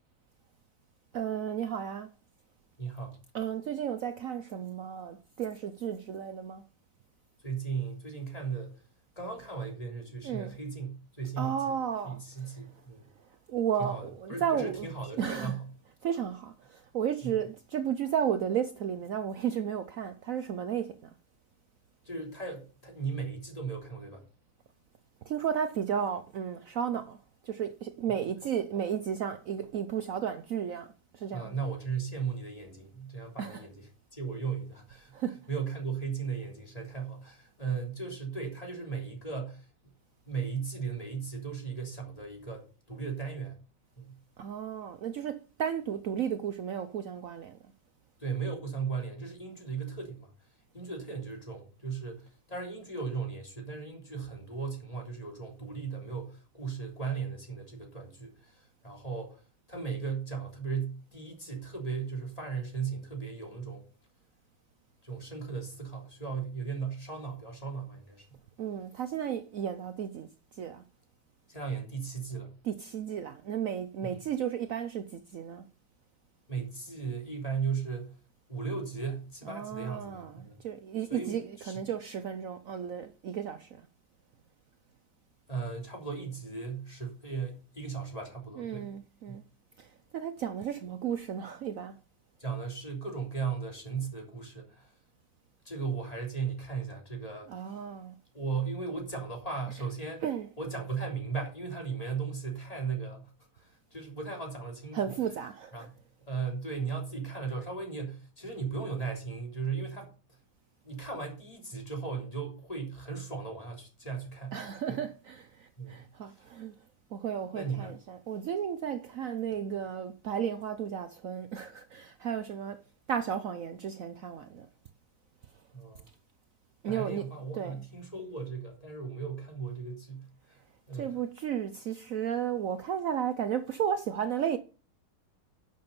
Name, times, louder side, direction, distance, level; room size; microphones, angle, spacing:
voice 1, 1.1-2.1 3.3-6.6 10.2-10.5 11.4-12.5 13.5-14.9 15.2-15.6 16.0-21.1 25.3-31.5 33.4-33.7 35.1-35.4 44.4-47.6 68.6-70.3 70.6-70.8 72.6-75.6 79.5-83.8 88.6-89.4 89.8-92.0 97.5-98.2 100.2-100.5 104.9-105.9 114.5-116.7 117.1-122.8 123.1-124.7 126.8-127.3 127.5-127.7 130.9-134.6, right 8 dB, 75° right, 0.7 m, -33 dB
voice 2, 2.8-3.2 7.4-8.7 9.1-11.8 12.0-13.1 13.8-15.7 17.2-17.4 22.0-24.3 31.3-35.1 35.5-39.7 40.3-43.6 44.0-44.2 48.2-50.3 50.7-59.4 59.7-63.8 65.0-68.3 71.5-72.5 74.0-74.2 76.5-78.2 78.5-80.6 81.1-81.8 85.5-88.9 89.3-89.4 92.4-94.9 95.6-97.8 98.3-100.2 100.6-105.1 105.7-105.9 106.3-110.1 110.8-114.6 114.9-115.0 115.8-116.4 117.5-118.0 125.7-126.1 126.9-130.6 130.9-131.1, right 5 dB, 15° left, 3.4 m, -37 dB
11.0 x 7.1 x 5.3 m
omnidirectional pair, 2.3 m